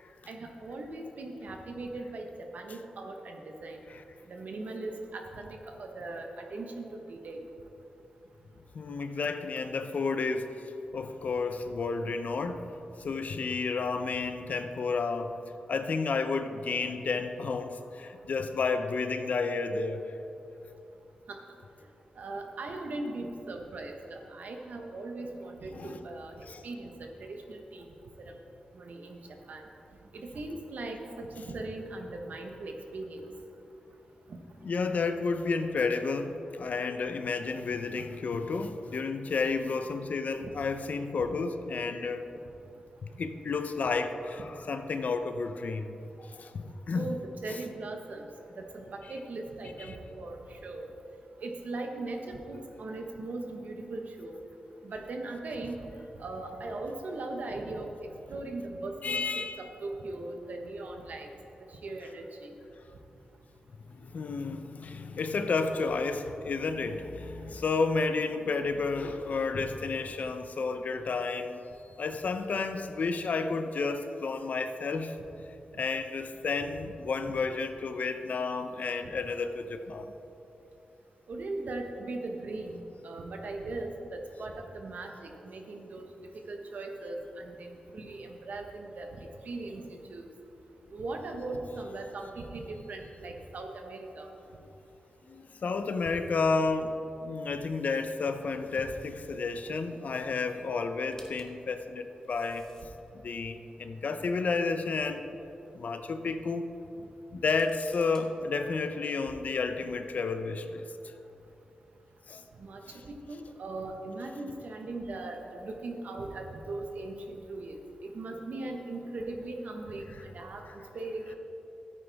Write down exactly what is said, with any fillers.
I have always been captivated by Japanese art and design, the minimalist aesthetic or the attention to detail. Hmm, exactly, and the food is, of course, world renowned. Sushi, ramen, tempura. I think I would gain ten pounds just by breathing the air there. Uh, I wouldn't be surprised. I have always wanted to uh, experience a traditional tea ceremony in Japan. It seems like such a serene and mindful experience. Yeah, that would be incredible. And imagine visiting Kyoto during cherry blossom season. I've seen photos and uh, it looks like something out of a dream. Oh, the cherry blossoms. That's a bucket list item for sure. It's like nature puts on its most beautiful show. But then again, uh, I also love the idea of exploring the bustling streets of Tokyo, the neon lights, the sheer energy. Hmm. It's a tough choice, isn't it? So many incredible uh, destinations, so little time. I sometimes wish I could just clone myself and send one version to Vietnam and another to Japan. Wouldn't that be the dream? Uh, but I guess that's part of the magic, making those difficult choices and then fully embracing the experience you choose. What about somewhere completely different like South America? South America, mm, I think that's a fantastic suggestion. I have always been fascinated by the Inca civilization and Machu Picchu. That's uh, definitely on the ultimate travel wish list. Machu Picchu, uh, imagine standing there looking out at those ancient ruins. It must be an incredibly humbling and awe inspiring.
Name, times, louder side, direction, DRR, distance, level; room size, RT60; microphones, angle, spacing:
voice 1, 0.3-2.2 2.5-3.8 4.3-7.4 21.3-21.4 22.2-26.3 26.6-27.9 28.2-28.3 28.7-29.2 29.5-29.6 30.1-33.2 34.3-34.4 40.4-40.5 41.2-41.3 46.9-48.3 48.6-50.4 50.6-50.9 51.4-54.4 54.8-55.8 56.2-61.3 61.8-62.5 81.3-85.1 85.4-86.1 86.5-87.7 87.9-89.1 89.4-90.3 90.9-94.3 112.6-112.8 113.1-121.4, right 2 dB, 70° right, 3 dB, 1.2 m, -39 dB
voice 2, 8.7-10.6 10.9-12.7 13.0-15.4 15.7-20.1 25.7-26.0 26.5-26.6 34.6-42.2 43.0-47.1 47.5-47.6 49.9-50.0 59.0-59.6 63.9-71.6 72.0-75.2 75.7-80.1 95.3-102.7 103.1-105.2 105.7-106.7 107.3-111.1 112.3-112.4 120.6-120.8, left 4 dB, 65° left, 8 dB, 0.6 m, -31 dB
sound 1, 101.1-103.1 103.8-103.9 107.3-108.2, left 1 dB, 20° left, 1.3 m, -55 dB
13.0 x 9.1 x 3.5 m, 3.0 s
cardioid pair, 80°, 3 cm